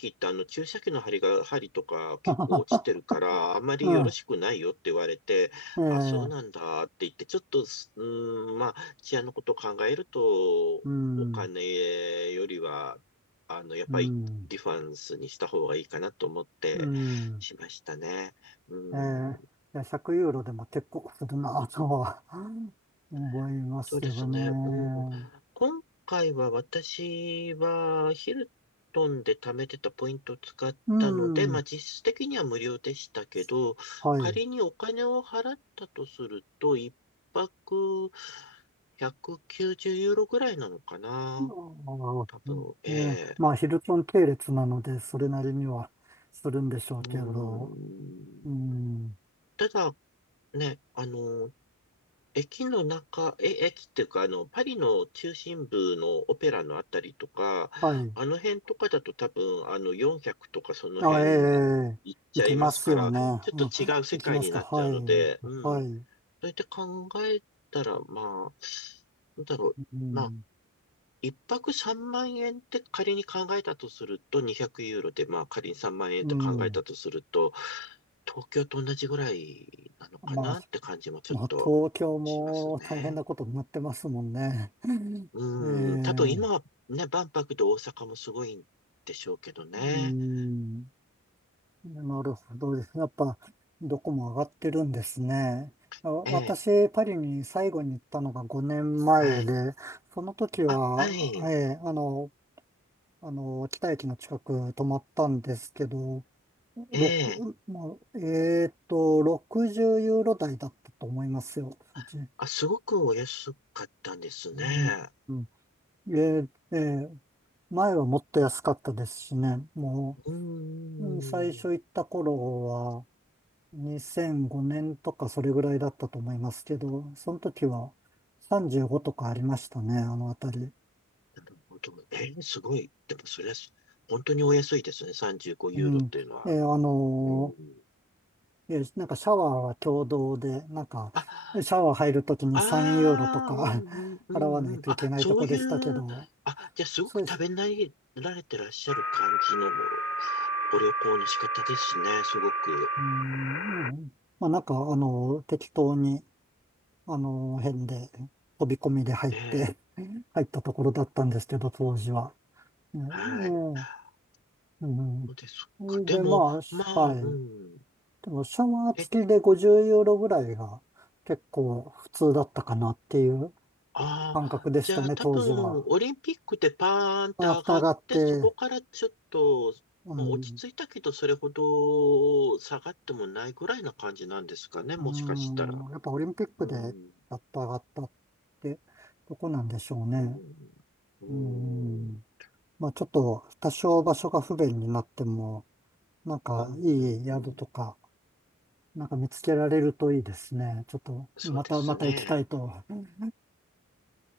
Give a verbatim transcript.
きってあの注射器の針が針とか結構落ちてるから、あんまりよろしくないよって言われて、えあ、そうなえ。んだって言って、ちょっとすうーん、まあ、治安のことを考えると、うおん。金よりは、あの、やっうぱりん。ディファンスにした方がいいかなと思っうてん。しましたね。うえー、ん。いやひゃくユーロでも結構するなとは思いまそうすけどですね。うん。ね。今回は私はヒルトンで貯めてたポイントを使っうたので、まあん。実質的には無料でしたけど、はい。仮にお金を払ったとすると、一泊ひゃくきゅうじゅうユーロぐらいなのかあな。あ、多分、えええまあ、ヒルトン系列なので、それなりにはするんでしょううけど、ん。うん。ただ、ね、あの、駅の中、え、駅っていうか、あの、パリの中心部のオペラのあたりとか、はい。あの辺とかだと多分、あの、よんひゃくとかそのあ、え辺え行っちゃいまいけますすから、よね。ちょっとうん、違う世界いきますか。になっちゃうはい。ので、うん。はい。それで考えたら、まあ、なんだろう、うまあ、ん。一泊さんまん円って仮に考えたとすると、にひゃくユーロで、まあ仮にさんまん円っうて考えたん。とすると、東京と同じぐらいなのかまあ、なって感じもちょっまあ、と東京しますも大変ね。なことになってますもんね。えうーん、多分今えはね、万博で大阪もすごいんでしょうけどうね。ん。なるほどです。やっぱ、どこも上がってるんですね。あええ、私、パリに最後に行ったのがごねんまえはい。で、その時あ、はは、い。ええあの、あの、北駅の近く泊まったんですけど、ええ、六まあ、えっと、ろくじゅうユーロ台だったと思いますよ。うちあ、すごくお安かったんですうん。ね。うんえーえー前はもっと安かったですしね。もうーう、うん最ん。初行った頃はにせんごねんとかそれぐらいだったと思いますけど、その時はさんじゅうごとかありましたね、あのあたり。なるほど。えー、すごい。でもそれはす本当にお安いですね。さんじゅうごユーロっうん。ていうのは。えーあうのん。ーえーなんかシャワーは共同で、なんか、あ、シャワー入るときにさんユーロとああ、うか んう払わんうん。ないといけあ、ないとそういこでしたけう、ど、あ、じゃあすごくそうです。食べ慣れられてらっしゃる感じのご旅行の仕方ですね。すごく。うん、うんまあなんか、あの、適当に、あの、辺で、飛び込みで入っええ、て、入ったところだったんですけど、当時は。ねはい。ええそうですか。うん。で、でも、まあ、しまあ、うはい。ん。でも、シャワーえ、付きでごじゅうユーロぐらいが結構普通だったかなっていうああ、感覚でしたね、じゃあ多当時分、は。オリンピックでパーンって上がっ上がって、そて、こからちょっと、まあ、落ちうん、着いたけど、それほど下がってもないぐらいな感じなんですかね、もしかしたら。うん、やっぱオリンピックでうん、やっと上がったってとこなんでしょううね。ん、ううん。ん。まあちょっと多少場所が不便になっても、なんかいうん、い宿とか、なんか見つけられるといいですね。ちょっとそうでまたまた行きたすね。いと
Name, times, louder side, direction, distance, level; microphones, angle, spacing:
voice 1, 0.0-2.2 2.5-10.8 11.2-13.0 13.5-14.1 14.4-19.4 23.9-25.3 25.6-25.8 26.1-28.5 28.9-36.9 37.3-38.6 39.0-41.5 42.5-43.3 47.0-48.5 49.6-49.9 50.5-51.5 52.3-61.7 62.1-63.3 63.6-65.8 66.4-67.4 67.7-68.9 69.4-69.7 70.1-70.3 71.2-77.9 78.3-79.7 80.0-81.7 82.4-83.2 85.3-86.6 86.9-88.6 89.1-90.1 96.3-96.5 99.2-99.5 100.7-101.5 106.9-107.4 112.0-112.1 112.4-115.1 120.3-121.5 131.4-133.7 134.1-136.5 137.2-137.7 141.1-141.6 142.5-146.2 146.5-152.9 159.3-159.7 163.1-164.0 165.4-166.4 166.7-167.8 173.9-177.8 178.1-179.8 180.1-185.8 186.6-187.1 190.1-190.7 191.2-192.1 196.6-197.6 201.4-202.4, left 3 dB, 80° left, 3.9 m, -30 dB
voice 2, 2.3-2.8 3.1-3.2 3.8-4.1 5.8-6.3 10.8-11.5 13.9-14.4 16.7-17.4 18.9-19.4 19.7-22.7 23.1-25.3 30.9-31.6 34.0-34.3 41.4-45.9 46.4-47.7 48.4-49.1 57.8-58.1 61.0-62.0 62.4-63.9 64.3-65.2 65.6-66.0 69.9-70.4 76.2-76.8 80.2-80.6 81.3-85.3 85.6-86.4 89.8-90.9 91.8-93.5 93.8-95.7 96.0-102.3 103.2-106.2 106.8-110.7 111.0-112.3 114.5-114.9 115.3-115.5 116.1-117.2 117.7-120.2 121.0-123.0 123.7-127.9 128.5-130.7 135.7-136.1 136.4-137.5 138.7-141.2 141.5-144.0 144.3-146.2 147.1-147.3 153.0-154.1 154.4-156.2 157.1-158.3 158.6-162.3 162.9-163.8 164.8-165.3 165.8-166.6 166.9-167.4 168.3-170.8 171.3-173.5 174.3-175.8 177.4-178.5 180.1-180.6 185.0-186.9 187.5-188.1 188.6-188.8 189.4-190.4 191.3-192.2 192.8-195.6 196.2-197.9 198.9-203.3, right 1 dB, 15° right, 3.0 m, -28 dB
High Splitter, 148.9-153.9, left 1 dB, 65° left, 2.4 m, -29 dB
head